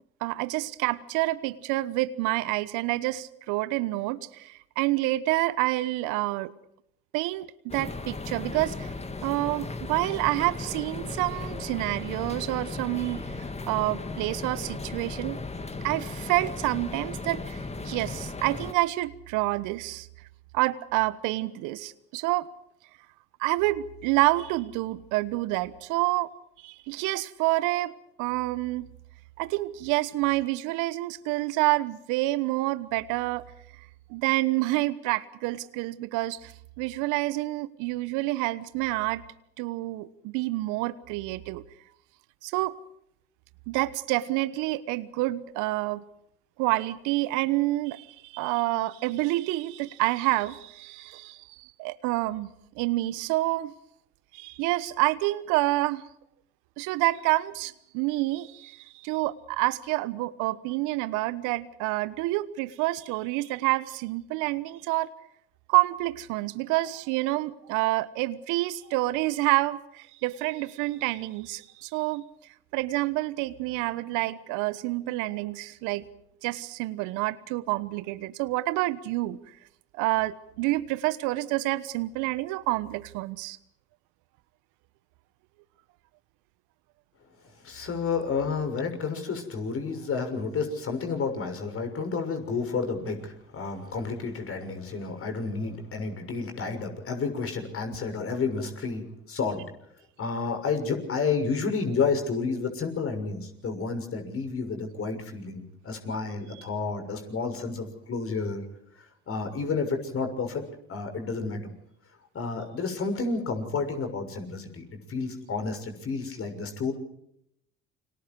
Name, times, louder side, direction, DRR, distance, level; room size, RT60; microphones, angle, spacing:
voice 1, 0.2-6.5 7.1-8.9 9.2-13.4 13.7-15.4 15.8-20.1 20.5-22.5 23.4-26.3 26.6-27.9 28.2-28.9 29.4-33.5 34.1-36.5 36.8-39.2 39.6-41.6 42.4-42.8 43.7-46.0 46.6-52.5 52.7-53.7 54.3-56.0 56.8-65.1 65.7-72.3 72.7-76.0 76.4-79.4 79.9-83.6, right 19 dB, 65° right, 16 dB, 1.2 m, -28 dB
sound 1, 7.7-18.7, left 3 dB, 20° left, 2.3 m, -36 dB
voice 2, 87.6-99.7 100.2-108.6 109.3-110.6 110.9-111.7 112.3-116.9, left 4 dB, 45° left, 6 dB, 6.6 m, -30 dB
29.0 x 25.0 x 4.7 m, 0.75 s
hypercardioid pair, 65°, 32 cm